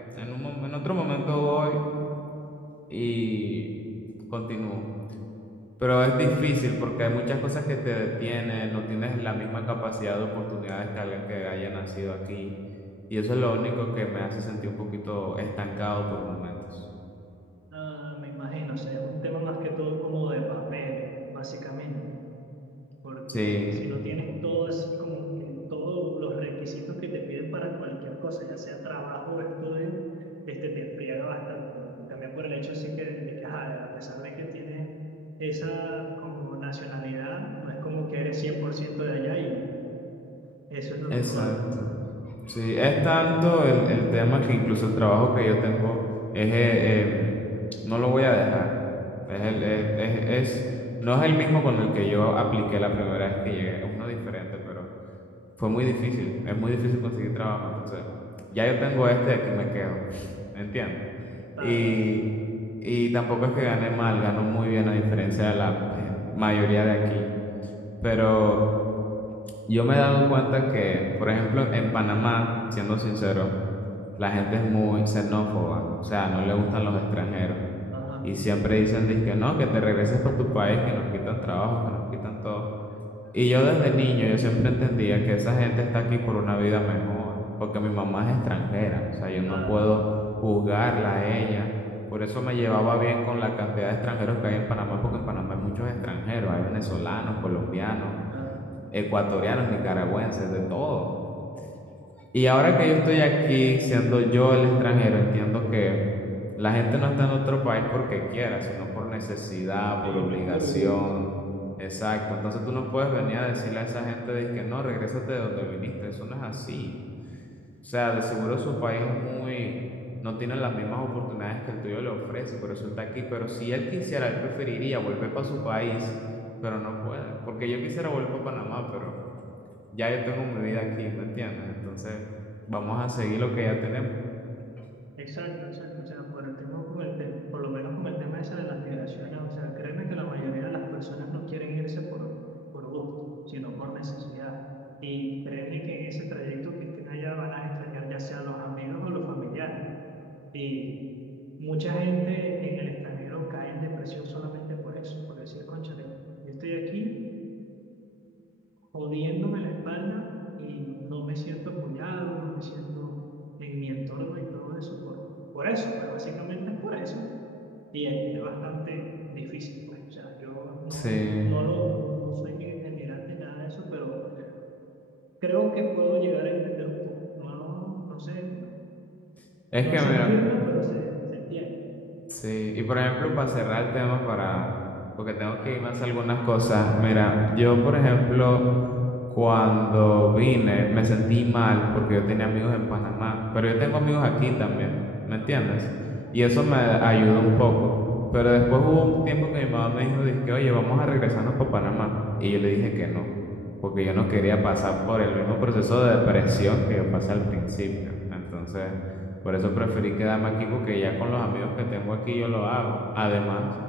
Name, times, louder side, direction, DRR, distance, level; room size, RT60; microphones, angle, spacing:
voice 1, 0.1-1.8 2.9-3.7 4.3-4.8 5.8-12.5 13.1-16.8 23.3-24.0 41.1-42.0 42.5-46.0 46.3-47.3 47.9-48.7 49.3-50.6 51.0-54.9 55.6-58.1 58.5-60.3 60.5-61.0 61.6-62.2 62.8-67.3 68.0-68.6 69.7-73.5 74.2-77.6 78.2-82.7 83.3-87.3 87.6-90.0 90.4-91.7 92.1-98.1 98.9-101.1 102.3-106.0 106.6-111.3 111.8-116.9 117.8-119.8 120.2-126.1 126.6-129.2 129.9-132.3 132.7-134.2 170.9-171.7 179.7-180.3 182.3-184.7 185.2-188.6 189.3-195.0 195.3-195.9 196.3-197.9 198.3-202.1 202.4-203.3 203.8-208.9 209.4-213.7, left 1 dB, 5° left, 1 dB, 0.6 m, -25 dB
voice 2, 17.7-22.1 23.0-30.0 30.5-34.9 35.4-39.7 40.7-41.8 49.4-49.7 61.6-62.0 77.9-78.3 89.5-89.8 98.3-98.7 110.0-110.9 135.2-142.3 142.7-143.1 143.5-144.6 145.0-149.8 150.5-150.9 151.6-156.1 156.4-157.2 158.9-160.3 160.6-163.2 163.6-165.2 165.5-167.2 167.9-174.2 175.4-178.7 179.8-181.8 195.4-195.7, right 2 dB, 60° right, 4 dB, 0.7 m, -32 dB
9.5 x 4.4 x 4.3 m, 2.8 s
head